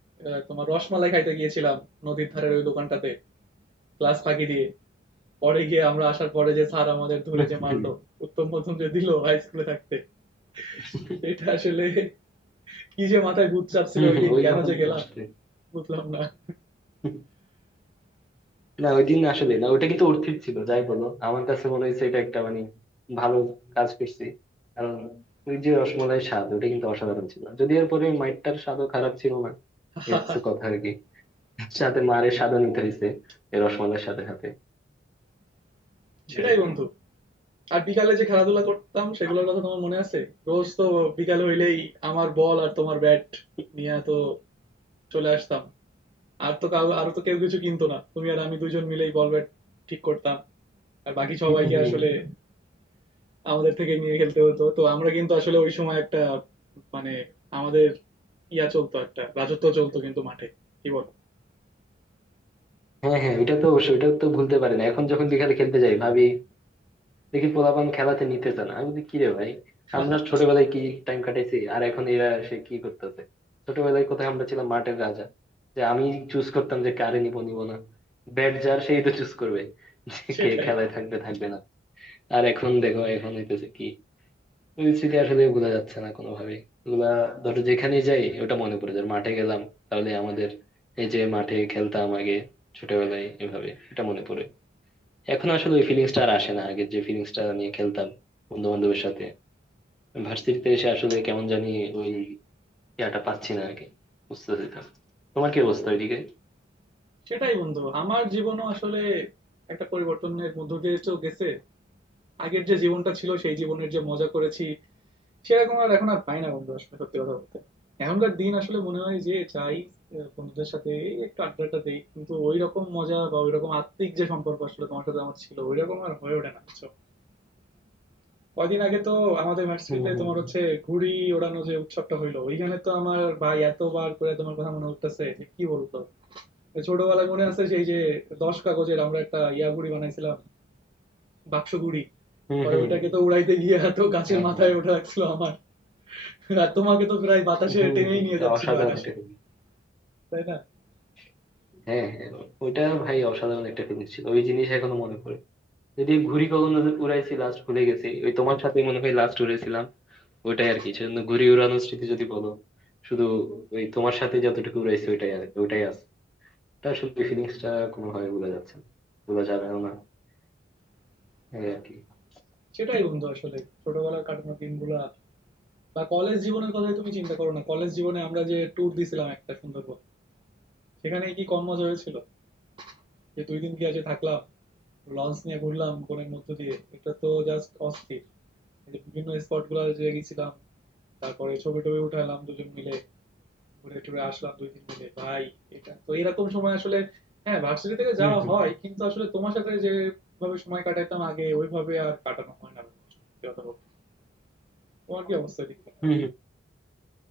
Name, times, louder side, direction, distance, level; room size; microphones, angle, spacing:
voice 1, 0.2-3.2 4.0-4.7 5.4-8.0 8.4-10.0 10.5-10.9 11.2-12.1 12.7-15.0 15.7-16.3 30.0-30.4 36.3-36.9 37.7-43.4 43.7-44.4 45.1-45.7 46.4-49.5 49.9-50.4 51.1-52.3 53.4-56.4 56.9-57.3 57.5-58.0 58.5-60.5 60.8-61.1 69.9-70.4 80.3-80.7 107.3-109.3 109.7-111.6 112.4-114.8 115.4-116.8 117.1-117.4 118.0-126.5 128.6-136.0 136.3-136.4 136.7-140.4 141.5-142.0 142.6-145.6 146.1-149.0 150.3-150.6 172.8-175.1 176.0-179.9 181.0-182.2 182.8-182.9 183.4-184.4 185.1-186.8 187.1-188.2 188.9-190.5 191.2-193.0 193.8-195.5 195.8-197.1 197.5-200.1 200.4-202.9 203.4-203.7 205.1-205.7, right 1 dB, 25° right, 0.5 m, -25 dB
voice 2, 7.3-7.9 10.8-11.2 14.0-15.3 17.0-17.2 18.8-22.7 23.1-24.3 24.8-29.6 30.1-31.0 31.6-33.2 33.5-34.5 36.3-36.5 51.4-52.1 63.0-66.4 67.3-69.6 69.9-73.1 73.7-75.3 75.8-77.8 78.3-79.7 80.1-81.6 82.0-83.9 84.8-90.6 91.0-92.5 92.7-94.5 95.3-98.1 98.5-99.3 100.1-102.4 103.0-103.9 104.3-104.9 105.3-106.3 129.9-130.5 142.5-143.1 144.3-144.6 147.7-149.1 151.9-155.4 156.0-159.9 160.4-162.6 163.0-166.0 166.8-168.7 169.3-170.0 171.5-172.0 198.2-198.5 206.0-206.3, equal, ahead, 1.1 m, -24 dB
4.5 x 2.4 x 4.2 m
head